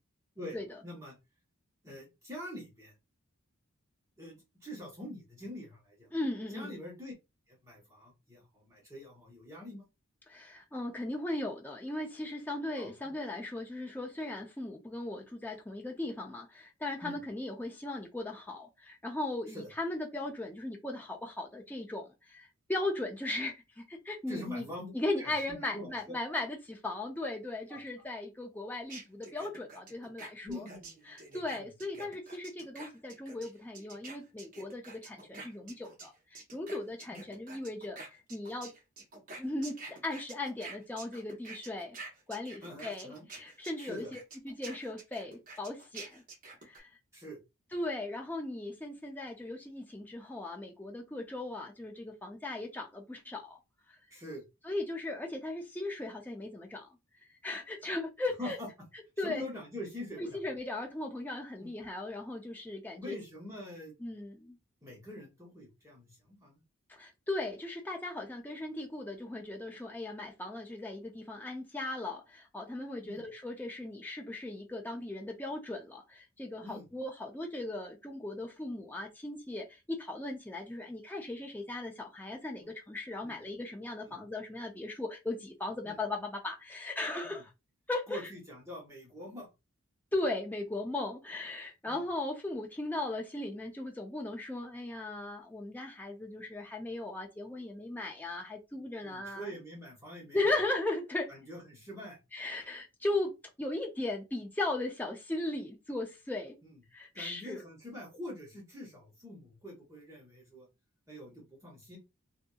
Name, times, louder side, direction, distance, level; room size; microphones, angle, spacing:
voice 1, 0.4-1.2 1.8-2.9 4.2-4.3 4.6-6.1 6.5-7.1 7.5-9.9 12.8-13.1 17.0-17.2 19.5-19.7 24.3-26.2 27.7-27.8 30.4-31.4 42.6-43.3 43.8-44.1 47.1-47.4 54.1-54.4 58.4-58.7 59.2-60.4 61.6-61.7 63.0-63.9 64.8-66.6 73.0-73.2 76.6-76.8 82.6-82.7 83.2-83.4 84.1-84.2 85.8-86.0 87.2-87.4 88.1-89.5 91.8-92.0 99.0-100.4 101.3-102.2 107.1-110.7 111.1-112.0, left 1 dB, 15° right, 1.1 m, -45 dB
voice 2, 6.1-6.7 10.3-24.6 24.9-30.7 31.1-38.7 39.4-42.0 42.3-44.2 44.4-46.2 46.7-46.9 47.7-53.6 54.6-56.9 57.4-58.6 59.2-59.5 60.2-63.1 64.0-64.6 66.9-87.5 87.9-88.2 90.1-99.5 100.3-101.3 102.3-106.6 106.9-107.6, left 2 dB, 10° left, 0.4 m, -37 dB
sound 1, 28.9-36.1 36.3-46.8, right 3 dB, 40° right, 0.9 m, -48 dB
2.6 x 2.6 x 2.3 m
head